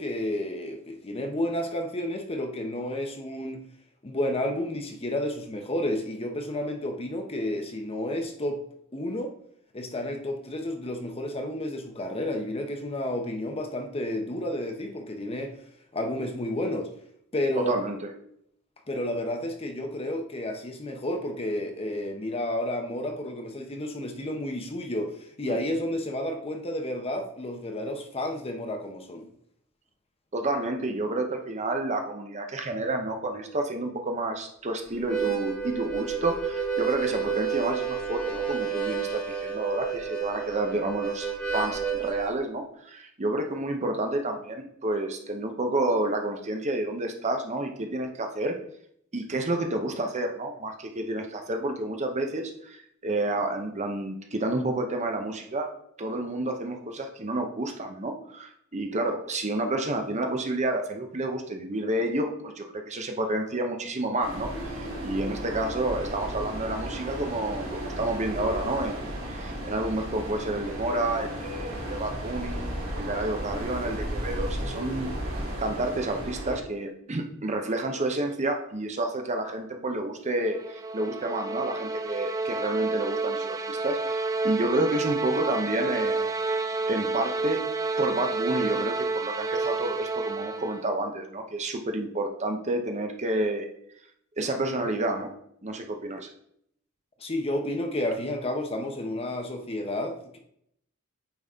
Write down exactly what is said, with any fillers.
que, que tiene buenas canciones, pero que no es un buen álbum ni siquiera de sus mejores. Y yo personalmente opino que si no es top uno, está en el top tres de los mejores álbumes de su carrera. Y mira que es una opinión bastante dura de decir, porque tiene álbumes muy buenos. Pero, Totalmente. Pero la verdad es que yo creo que así es mejor, porque eh, mira ahora Mora, por lo que me está diciendo, es un estilo muy suyo. Y ahí es donde se va a dar cuenta de verdad los verdaderos fans de Mora como son. Totalmente, y yo creo que al final la comunidad que genera, ¿no?, con esto, haciendo un poco más tu estilo y tu, y tu gusto, yo creo que se potencia más, es más fuerte, ¿no?, como tú bien estás diciendo ahora, que se van a quedar, digamos, los fans reales, ¿no? Yo creo que es muy importante también, pues, tener un poco la conciencia de dónde estás, ¿no?, y qué tienes que hacer, y qué es lo que te gusta hacer, ¿no?, más que qué tienes que hacer, porque muchas veces, eh, en plan, quitando un poco el tema de la música, todo el mundo hacemos cosas que no nos gustan, ¿no? Y claro, si una persona tiene la posibilidad de hacer lo que le guste y vivir de ello, pues yo creo que eso se potencia muchísimo más, ¿no? Y en este caso estamos hablando de la música como, como estamos viendo ahora, ¿no? En, en álbumes como puede ser el de Mora, el de, de Bad Bunny, el de Radio Carrión, el de Quevedo, o sea, son cantantes, artistas que reflejan su esencia y eso hace que a la gente pues le guste, le guste más, ¿no? A la gente que, que realmente le gustan esos artistas. Y yo creo que es un poco también, eh, en parte, por Bad Bunny, yo creo que por lo que ha empezado todo esto, como hemos comentado antes, ¿no?, que es súper importante tener que esa personalidad, ¿no? No sé qué opinas. Sí, yo opino que al fin y al cabo estamos en una sociedad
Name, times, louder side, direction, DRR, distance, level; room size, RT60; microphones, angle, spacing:
voice 1, 0.0-3.6 4.0-8.6 8.9-9.3 9.7-15.6 15.9-16.9 17.3-17.7 18.9-29.3 97.2-100.4, left 1 dB, 30° left, 4 dB, 0.9 m, -31 dB
voice 2, 17.6-18.0 25.5-25.6 30.3-48.6 49.1-55.7 56.0-72.7 73.0-75.1 75.6-86.3 86.9-87.7 88.0-93.7 94.4-95.3 95.6-96.3, right 2 dB, 35° right, 4 dB, 0.9 m, -30 dB
Harmonica, 34.9-42.3, right 7 dB, 5° left, 1.6 m, -30 dB
sound 1, 64.2-76.6, right 1 dB, 75° right, 2.9 m, -34 dB
sound 2, 80.4-90.9, right 3 dB, 15° right, 0.3 m, -30 dB
8.9 x 4.1 x 3.6 m, 0.70 s
head